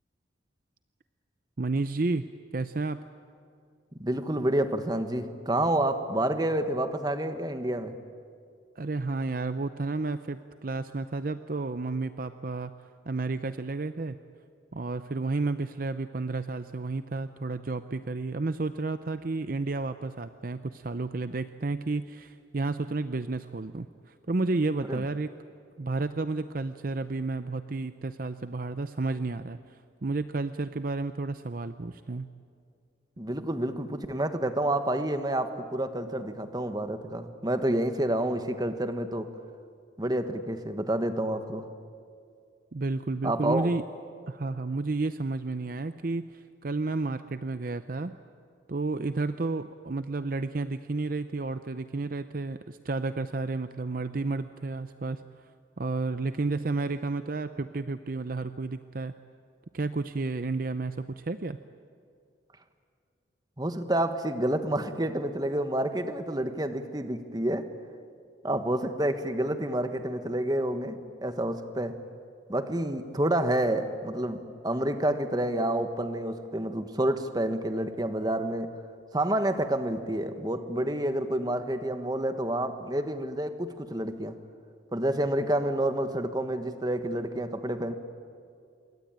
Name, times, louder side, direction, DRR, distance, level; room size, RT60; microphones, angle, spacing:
voice 1, 1.6-2.3 2.5-3.0 8.8-12.7 13.1-14.2 14.7-25.3 25.8-29.6 30.0-32.3 42.7-43.8 44.3-48.1 48.7-55.2 55.8-59.1 59.7-61.6, right 3 dB, 50° right, 11 dB, 0.6 m, -31 dB
voice 2, 4.0-7.9 24.9-25.0 33.2-39.3 40.0-41.7 43.2-43.7 63.6-67.7 68.4-72.0 72.5-78.7 79.1-84.3 84.9-88.0, right 1 dB, 20° right, 8 dB, 1.4 m, -29 dB
27.0 x 22.5 x 8.9 m, 2.3 s
head